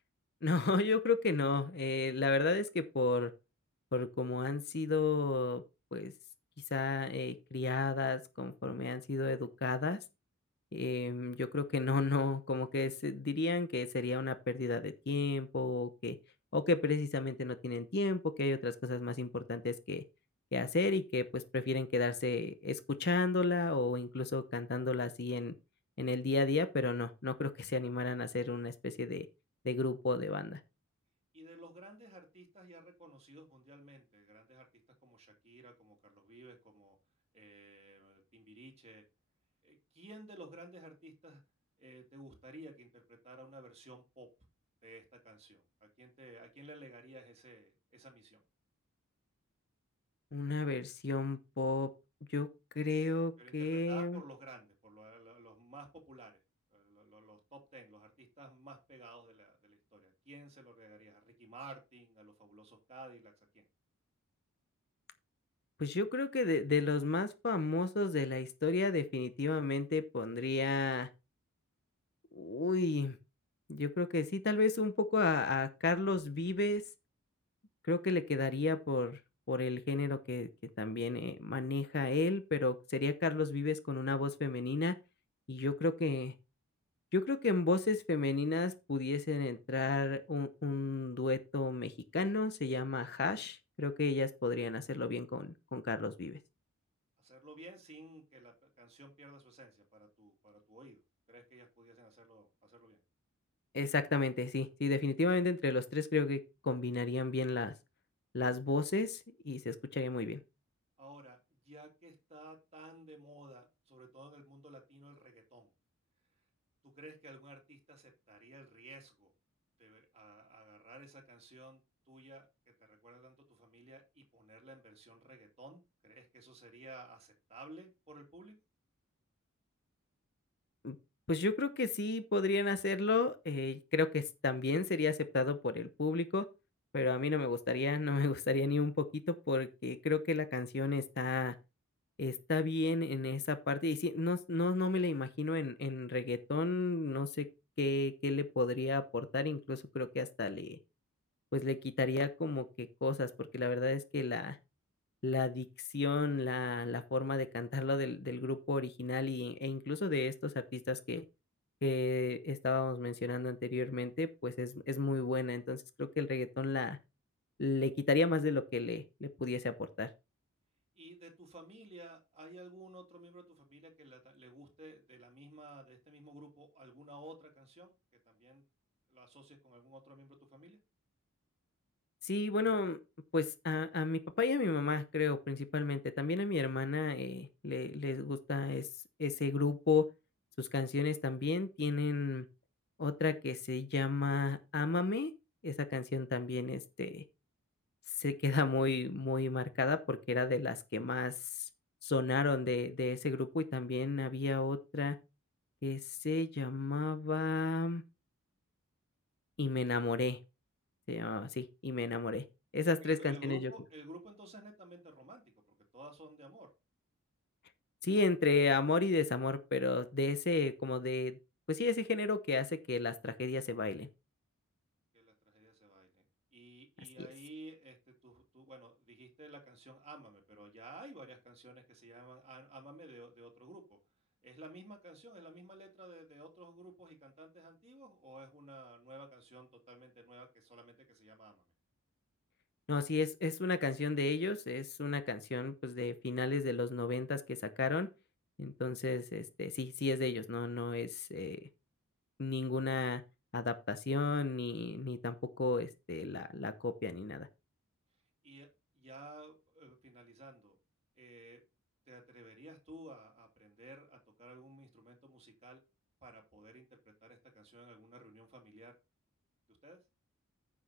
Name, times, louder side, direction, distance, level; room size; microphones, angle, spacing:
voice 1, 0.4-3.3 3.9-5.6 5.9-6.1 6.7-10.0 10.7-16.2 16.5-20.0 20.5-25.5 26.0-29.3 29.6-30.6 50.3-51.9 52.3-52.5 52.8-54.2 65.8-71.1 72.3-73.2 73.7-76.8 77.9-79.2 79.5-80.5 80.8-84.9 85.5-86.3 87.1-96.4 103.7-107.7 108.3-109.2 109.4-110.4 130.8-131.0 131.3-136.4 136.9-141.5 142.2-147.5 147.8-150.8 151.5-154.6 155.2-155.7 155.9-161.2 161.8-167.0 167.6-170.1 182.2-183.0 183.3-188.9 189.2-190.1 190.6-192.4 193.0-195.3 195.6-197.2 198.2-201.3 201.6-201.7 202.0-205.2 205.8-208.0 209.6-210.4 211.1-212.4 212.7-213.7 218.0-221.4 221.7-224.1 227.2-227.3 242.9-248.1 248.6-251.6 252.4-253.2 253.5-257.5, left 3 dB, 50° left, 0.8 m, -33 dB
voice 2, 31.3-34.7 35.0-37.0 37.3-39.0 39.6-41.4 41.8-44.3 44.8-48.4 53.4-56.3 56.7-63.6 97.2-101.0 101.3-103.0 111.0-115.7 117.0-119.3 119.8-121.8 122.1-122.5 122.8-128.6 171.0-177.9 178.3-178.6 179.1-180.8 212.8-216.7 225.1-226.2 226.5-228.0 228.2-234.0 234.4-241.6 258.4-258.7 258.9-260.8 261.2-261.6 262.1-265.8 266.2-266.9 267.2-268.9 269.7-270.0, right 1 dB, 30° right, 2.6 m, -54 dB
9.7 x 6.2 x 4.3 m
head